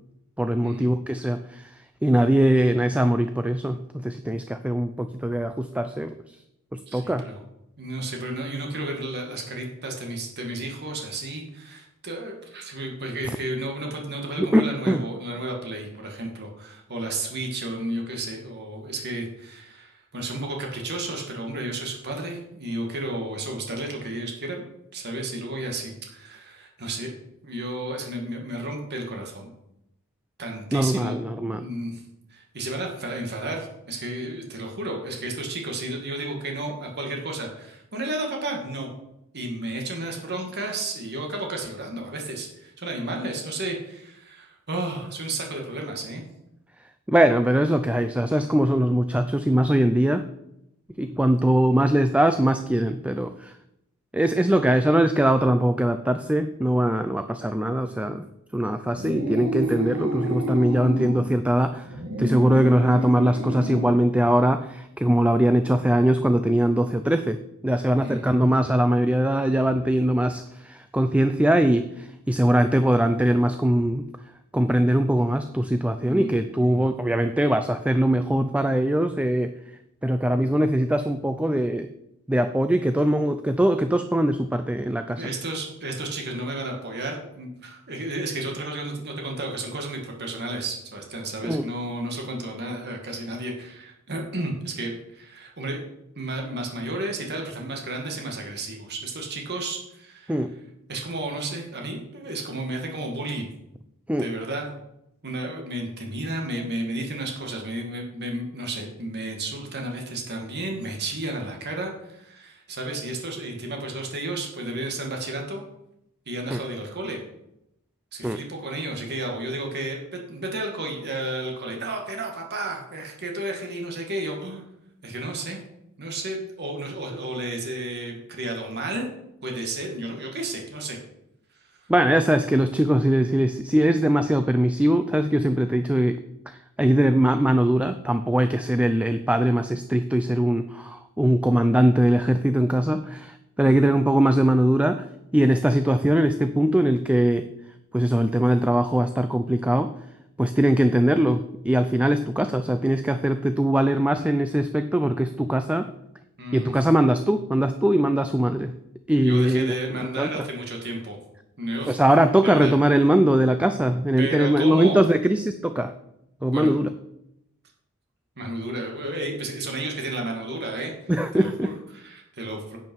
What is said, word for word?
por el motivo que sea. Y nadie, nadie se va a morir por eso. Entonces, si tenéis que hacer un poquito de ajustarse, pues, pues toca. Sí, pero, no sé, pero no, yo no quiero ver la, las caritas de mis, de mis hijos así. Porque no, no, no te puedo comprar la, nuevo, la nueva Play, por ejemplo, o la Switch, o yo qué sé. O es que, bueno, son un poco caprichosos, pero hombre, yo soy su padre y yo quiero eso, gustarles lo que ellos quieran, ¿sabes? Y luego ya sí, no sé, yo, es que me, me rompe el corazón. Tantísimo. Normal, normal. Y se van a enfadar, es que te lo juro, es que estos chicos, si yo digo que no a cualquier cosa, ¿un helado, papá? No. Y me echan unas broncas y yo acabo casi llorando a veces. Son animales, no sé. Oh, es un saco de problemas, ¿eh? Bueno, pero es lo que hay, o sea, sabes cómo son los muchachos y más hoy en día. Y cuanto más les das, más quieren, pero es, es lo que hay, o sea, no les queda otra tampoco que adaptarse, no va, no va a pasar nada, o sea, es una fase y tienen que entenderlo. Tus hijos también ya van teniendo cierta edad, estoy seguro de que no se van a tomar las cosas igualmente ahora que como lo habrían hecho hace años cuando tenían doce o trece. Ya se van acercando más a la mayoría de edad, ya van teniendo más conciencia y, y seguramente podrán tener más com, comprender un poco más tu situación y que tú obviamente vas a hacer lo mejor para ellos, eh, pero que ahora mismo necesitas un poco de, de apoyo y que, todo el mundo, que, todo, que todos pongan de su parte en la casa. Estos, estos chicos no me van a apoyar. Es que es otra cosa que no te he contado, que son cosas muy personales, Sebastián, ¿sabes? No, no se lo cuento a casi nadie. Es que, hombre, más mayores y tal, pero más grandes y más agresivos. Estos chicos, mm. es como, no sé, a mí es como me hacen como bullying, mm. de verdad. Una, me intimidan, me, me, me dicen unas cosas, me, me, me, no sé, me insultan a veces también, me chillan a la cara, ¿sabes? Y estos, encima, pues dos de ellos pues deberían estar en bachillerato y han dejado de ir al cole. Si mm. flipo con ellos, ¿y qué hago? Yo digo que vete al, co al cole. No, que no, papá, es que tú eres gil y no sé qué. Yo, es que no sé, no sé. O, o, o les he criado mal, puede ser. Yo, yo qué sé, no sé. Bueno, ya sabes que los chicos, si, les, si, les, si eres demasiado permisivo, sabes que yo siempre te he dicho que hay que tener mano dura. Tampoco hay que ser el, el padre más estricto y ser un, un comandante del ejército en casa, pero hay que tener un poco más de mano dura. Y en esta situación, en este punto en el que pues eso, el tema del trabajo va a estar complicado, pues tienen que entenderlo. Y al final es tu casa, o sea, tienes que hacerte tú valer más en ese aspecto porque es tu casa y en tu casa mandas tú, mandas tú y manda su madre. Y yo dejé de mandar hace mucho tiempo. Yo, pues ahora toca retomar el mando de la casa. En, el, en momentos de crisis toca, o mano dura. Mano dura, son ellos que tienen la mano dura, ¿eh? Te lo juro.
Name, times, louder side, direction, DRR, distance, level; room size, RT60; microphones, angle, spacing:
voice 1, 0.4-1.7 2.0-6.1 6.7-7.3 14.4-15.0 30.7-31.7 47.1-50.3 51.0-53.5 54.1-58.3 58.5-61.9 62.2-74.1 74.5-79.5 80.0-81.9 82.3-85.2 91.4-91.7 100.3-100.5 104.1-104.3 116.5-116.6 118.2-118.4 131.9-136.2 136.5-145.0 145.3-147.5 147.9-149.9 150.4-155.9 156.5-158.7 159.1-160.4 161.9-165.9 166.4-166.9 171.1-171.8, right 1 dB, 5° right, 9 dB, 0.4 m, -21 dB
voice 2, 6.9-7.4 7.8-24.6 24.9-27.1 27.4-29.5 30.4-32.0 32.3-38.9 39.3-46.2 68.0-68.3 76.0-76.8 85.1-95.8 96.2-100.4 100.9-103.5 104.2-104.7 105.2-115.6 116.3-117.2 118.1-124.6 125.0-125.6 126.0-129.1 129.4-131.0 131.7-131.9 143.6-143.9 156.4-156.7 159.2-161.2 161.6-162.0 162.4-162.7 164.2-165.0 166.5-166.9 168.4-170.9 171.4-172.8, right 1 dB, 50° right, 2 dB, 2.1 m, -32 dB
sound 1, 59.0-61.3 61.9-64.1, equal, 90° right, 1.9 m, -29 dB
11.0 x 8.9 x 4.7 m, 0.81 s
head